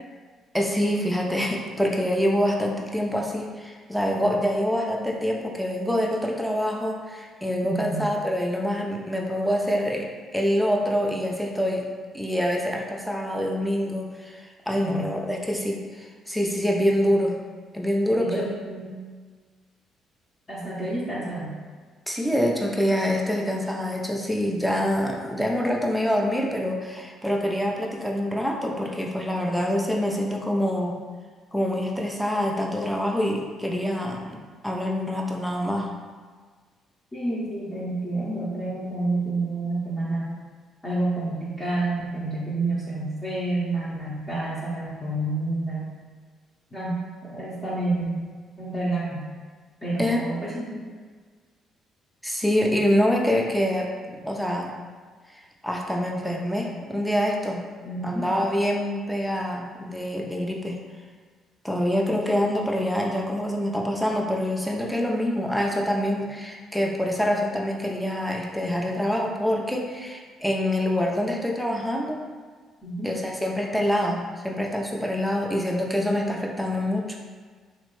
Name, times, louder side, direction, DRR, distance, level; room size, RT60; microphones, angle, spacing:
voice 1, 0.5-11.9 12.1-17.4 17.7-18.5 22.1-31.0 31.5-35.9 50.0-50.2 52.2-53.9 54.2-54.7 55.6-57.7 58.0-60.8 61.6-72.2 73.0-77.2, equal, ahead, 0 dB, 0.5 m, -25 dB
voice 2, 7.6-8.1 14.8-15.1 18.2-18.9 20.5-21.5 37.1-40.3 40.8-45.9 46.7-46.9 47.2-48.2 48.6-49.2 49.8-50.8 57.8-58.3 72.8-73.1, right 2 dB, 25° left, -8 dB, 0.9 m, -29 dB
3.1 x 2.6 x 3.2 m, 1.5 s
cardioid pair, 80°, 0 cm